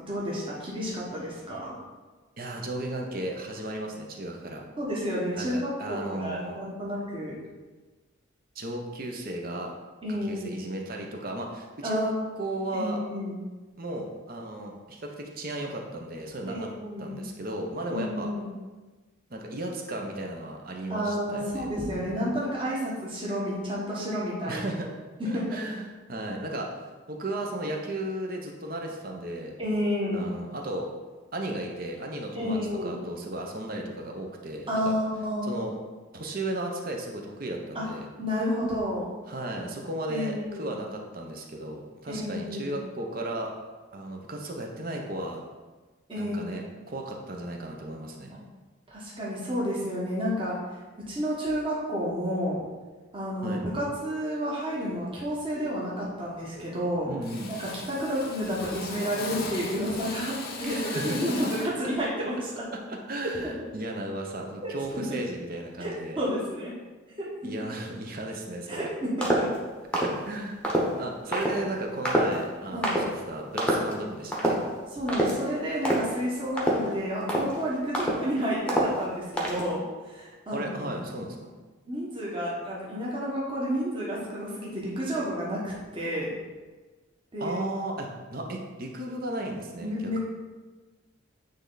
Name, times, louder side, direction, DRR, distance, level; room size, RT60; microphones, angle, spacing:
voice 1, 0.1-1.7 4.8-7.4 10.0-10.6 11.8-12.1 12.7-13.4 16.5-17.2 17.9-18.5 20.9-24.7 25.2-25.6 29.6-30.3 32.3-33.0 34.7-35.5 37.7-37.8 38.2-39.1 40.1-40.7 42.1-42.8 46.1-46.6 48.3-48.4 48.9-50.6 51.1-52.6 53.1-57.1 57.5-62.7 63.6-63.7 64.6-65.2 65.8-66.7 67.2-67.3 68.7-69.5 72.7-73.1 74.4-74.5 74.9-80.9 81.9-86.3 87.3-87.6 89.8-90.2, equal, 25° right, -6 dB, 1.3 m, -31 dB
voice 2, 2.4-4.6 5.3-6.6 8.5-9.7 10.1-13.0 13.8-16.7 17.0-18.3 19.3-22.3 24.5-24.9 25.2-26.8 27.1-29.5 30.1-30.9 31.3-34.9 35.4-35.7 36.1-38.1 39.3-43.5 43.9-45.4 46.2-48.3 53.4-53.7 57.1-57.6 60.6-61.5 62.7-66.2 67.4-68.9 69.9-70.6 71.0-74.6 80.5-81.6 87.4-90.2, right 1 dB, 45° right, 1 dB, 0.8 m, -35 dB
Drill, 54.9-55.1 55.5-56.0 56.3-56.9 57.2-61.8, left 3 dB, 45° left, 0.7 m, -39 dB
sound 1, 69.2-69.6 69.9-70.2 70.6-70.9 71.3-71.6 72.0-72.4 72.8-73.1 73.6-73.9 74.3-74.7 75.1-75.4 75.8-76.1 76.6-76.9 77.3-77.6 77.9-78.3 78.7-79.0 79.4-79.7, right 1 dB, 5° left, 0.9 m, -25 dB
8.8 x 3.4 x 4.0 m, 1.3 s
head